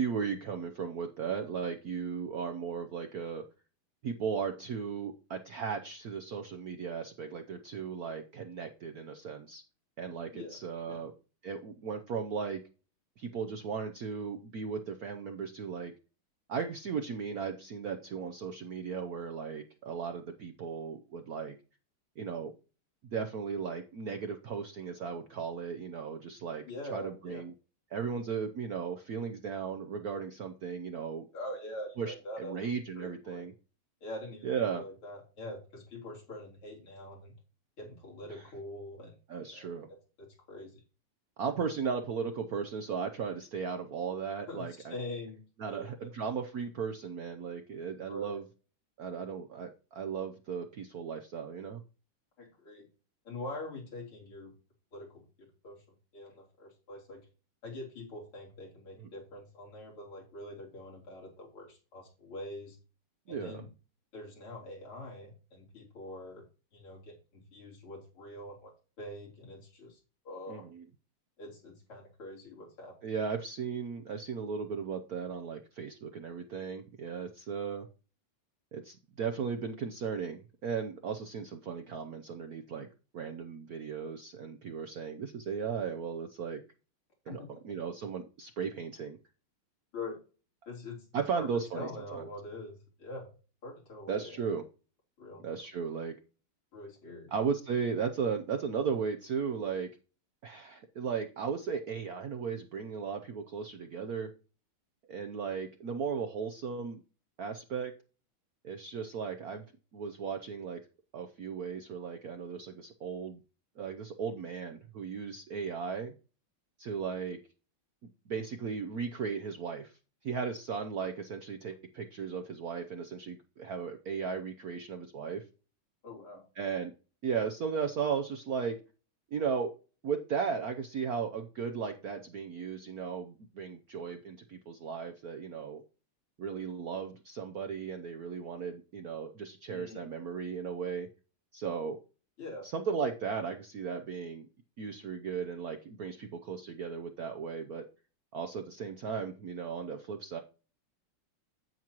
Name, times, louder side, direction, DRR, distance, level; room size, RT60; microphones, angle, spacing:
voice 1, 0.0-3.4 4.0-9.6 10.0-11.1 11.4-12.6 13.2-15.9 16.5-21.5 22.2-22.5 23.1-26.6 26.9-27.5 27.9-31.3 32.0-33.5 34.4-34.8 38.3-38.5 39.3-39.9 41.4-44.9 45.6-48.4 49.0-51.8 59.0-59.1 63.3-63.6 70.5-70.8 73.0-77.9 78.7-82.9 83.1-86.6 87.3-89.2 91.1-92.3 94.1-94.6 95.4-96.1 97.3-99.9 100.4-104.3 105.1-107.0 107.4-107.9 108.6-109.6 109.9-110.8 111.1-113.4 113.8-116.1 116.8-117.4 118.3-119.9 120.2-125.4 126.6-126.9 127.2-128.8 129.3-129.7 130.0-135.8 136.4-141.1 141.5-142.0 142.6-144.5 144.8-147.8 148.3-150.4, right 6 dB, 65° right, 6 dB, 0.9 m, -36 dB
voice 2, 26.7-27.4 31.3-32.6 33.0-33.5 34.0-34.5 34.7-37.3 37.8-39.1 39.4-39.7 40.2-40.7 44.5-46.1 48.1-48.4 52.4-52.9 53.2-54.5 54.9-55.8 56.1-57.2 57.6-62.8 63.3-63.7 64.1-66.4 66.7-67.2 67.5-68.7 69.0-70.6 71.4-72.9 87.3-87.5 89.9-90.2 90.7-91.1 91.3-91.5 91.7-93.3 93.6-94.4 95.2-95.6 96.7-97.3 126.0-126.4 139.7-140.1 142.4-142.7, left 1 dB, 75° left, -2 dB, 4.3 m, -44 dB
8.8 x 8.4 x 3.0 m, 0.35 s
omnidirectional pair, 2.4 m